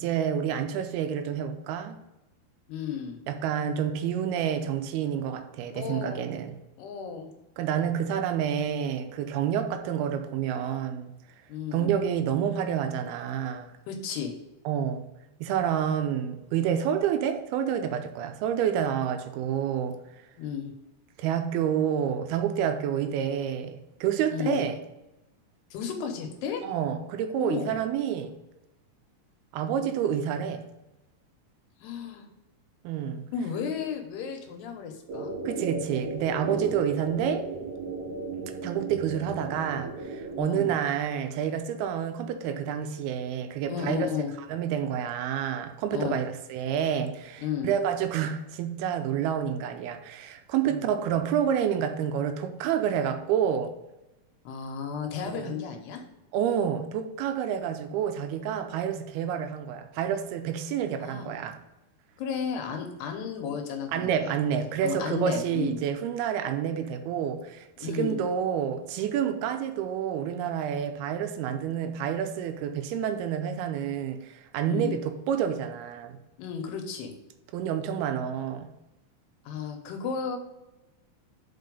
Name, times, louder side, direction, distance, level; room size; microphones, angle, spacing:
voice 1, 0.0-2.0 3.3-6.6 7.6-11.1 11.7-13.7 14.7-15.0 15.4-20.0 21.2-24.8 26.6-28.3 29.5-30.6 32.8-33.2 35.5-37.5 38.6-44.1 44.5-53.7 55.2-55.5 56.3-61.6 63.9-76.1 77.5-78.7, right 8 dB, 80° right, 2.5 m, -29 dB
voice 2, 2.7-3.2 5.7-6.3 6.8-7.3 11.5-11.9 13.9-14.3 20.4-20.7 24.3-24.6 25.7-26.6 27.4-27.8 31.8-32.3 33.3-35.3 36.5-36.8 40.4-40.7 43.7-44.3 45.9-46.3 47.4-47.7 50.7-50.8 54.4-56.0 61.0-61.3 62.2-64.3 64.8-65.8 67.8-68.2 74.7-74.9 76.4-77.1 79.5-80.4, left 7 dB, 85° left, 3.2 m, -33 dB
sound 1, 35.1-40.4, right 3 dB, 65° right, 2.2 m, -35 dB
5.7 x 5.6 x 5.3 m
omnidirectional pair, 4.5 m